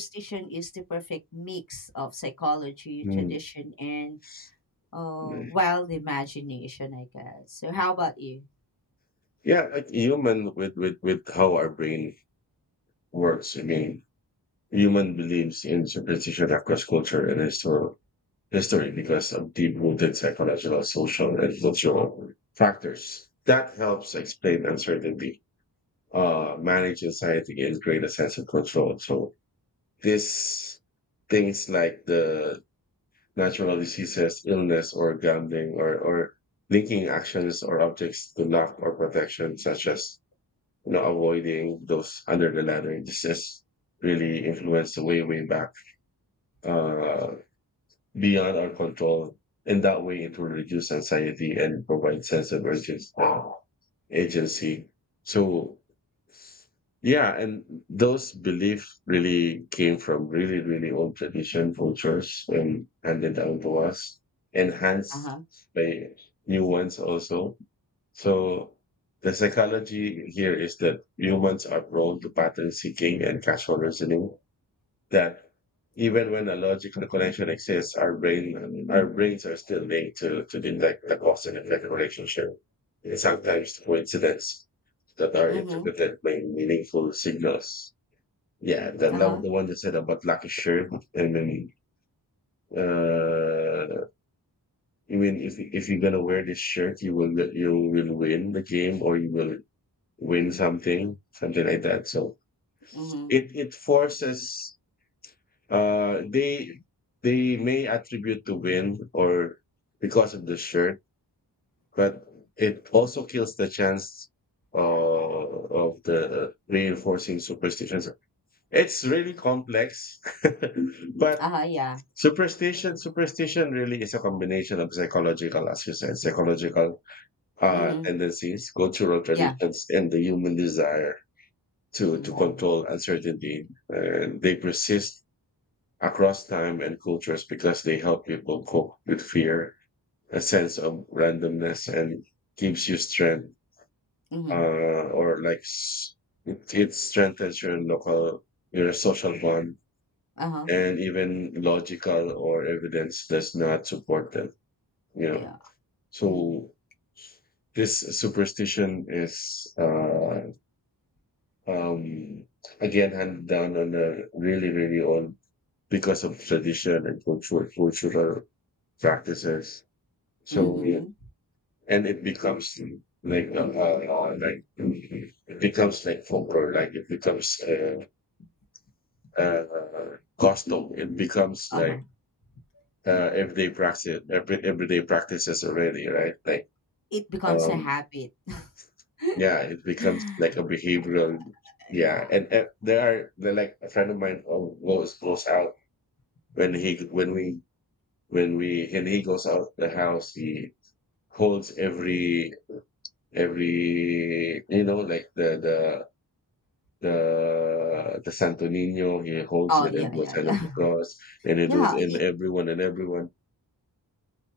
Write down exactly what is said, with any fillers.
Superstition is the perfect mix of psychology, Mm. tradition, and uh, wild imagination, I guess. So, how about you? Yeah, like human with, with, with how our brain works. I mean, human believes in superstition across culture and history, history because of deep-rooted psychological, social, and cultural factors. That helps explain uncertainty, uh, manage anxiety, and create a sense of control. So this things like the natural diseases, illness, or gambling, or, or linking actions or objects to luck or protection, such as you know avoiding those under the ladder. This is really influenced way way back uh, beyond our control. In that way, it will reduce anxiety and provide sense of urgency, uh, agency. So yeah, and those beliefs really came from really, really old tradition cultures and handed down to us, Uh enhanced huh. by new ones also. So the psychology here is that humans are prone to pattern seeking and casual reasoning. That even when a logical connection exists, our brain, our brains are still linked to to detect the cause and effect relationship. And sometimes coincidence that are Mm-hmm. interpreted by meaningful signals. Yeah, the Uh the huh. the one that said about lucky shirt, and then uh, even if if you're gonna wear this shirt, you will get- you will win the game or you will win something, something like that. So Mm-hmm. it it forces uh they they may attribute to win or because of the shirt, but it also kills the chance uh, of the reinforcing superstitions. It's really complex, but Uh huh. Yeah. superstition superstition really is a combination of psychological, as you said, psychological uh, Mm-hmm. tendencies, cultural Yeah. traditions, and the human desire to to Mm-hmm. control uncertainty. And they persist across time and cultures because they help people cope with fear, a sense of randomness, and gives you strength. Mm-hmm. Uh, or like s- it, it strengthens your local your social bond, Uh huh. and even logical or evidence does not support them, you know. Yeah. Mm-hmm. So this superstition is uh um again handed down on a really, really old because of tradition and cultural cultural practices. So yeah, Mm-hmm. and it becomes like uh, uh, uh, like it becomes like folklore, like it becomes uh, uh custom. It becomes Uh like huh. uh, everyday practice, every everyday practices already, right? Like, It becomes a um, habit. yeah, it becomes like a behavioral, yeah. Yeah. And, and there are they're like a friend of mine uh, goes goes out when he when we when we when he goes out the house, he holds every every you know like the the the the Santo Nino. He holds Oh it yeah. and goes Yeah. out of the Yeah. cross, and he does Yeah. in It, everyone and everyone.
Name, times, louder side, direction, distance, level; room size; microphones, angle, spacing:
voice 1, 0.0-4.2 4.9-8.4 65.1-65.4 85.5-85.9 89.1-89.4 102.9-103.3 121.4-122.0 127.7-128.1 129.3-129.5 132.1-132.4 144.3-144.6 150.4-150.7 155.3-155.5 156.2-156.5 170.5-171.1 181.7-182.0 187.1-188.7 189.2-189.4 190.0-190.5 191.8-192.2 209.7-210.8 211.7-212.2, left 1 dB, 50° left, 1.0 m, -30 dB
voice 2, 3.0-3.4 4.2-4.5 5.2-5.5 9.4-12.1 13.1-14.0 14.7-17.9 18.5-22.3 22.6-25.4 26.1-29.3 30.0-30.8 31.3-32.6 33.4-36.3 36.7-40.2 40.9-43.6 44.0-45.7 46.6-47.4 48.1-49.3 49.7-53.6 54.1-54.9 55.3-55.7 56.4-56.5 57.0-64.1 64.5-65.3 65.7-66.1 66.5-67.5 68.2-68.7 69.2-74.4 75.1-75.4 76.0-82.6 83.0-84.6 85.2-87.9 88.6-91.7 92.7-94.1 95.1-99.6 100.2-102.3 102.9-104.7 105.7-106.8 107.2-109.5 110.0-111.0 111.9-114.3 114.7-118.1 118.7-121.4 122.2-127.2 127.6-131.2 131.9-135.2 136.0-139.7 140.3-142.2 142.6-143.5 144.5-146.1 146.5-148.4 148.7-149.7 150.7-154.5 155.1-155.5 156.1-156.7 157.2-157.3 157.8-160.5 161.7-165.3 165.9-168.4 169.0-169.8 170.5-171.1 171.9-178.0 179.4-182.0 183.0-186.6 187.5-187.9 189.4-191.5 191.9-195.7 196.6-197.6 198.3-200.7 201.3-202.8 203.3-206.1 207.0-213.3, left 3 dB, 25° left, 0.4 m, -26 dB
2.5 x 2.2 x 2.6 m
wide cardioid pair, 80°, 42 cm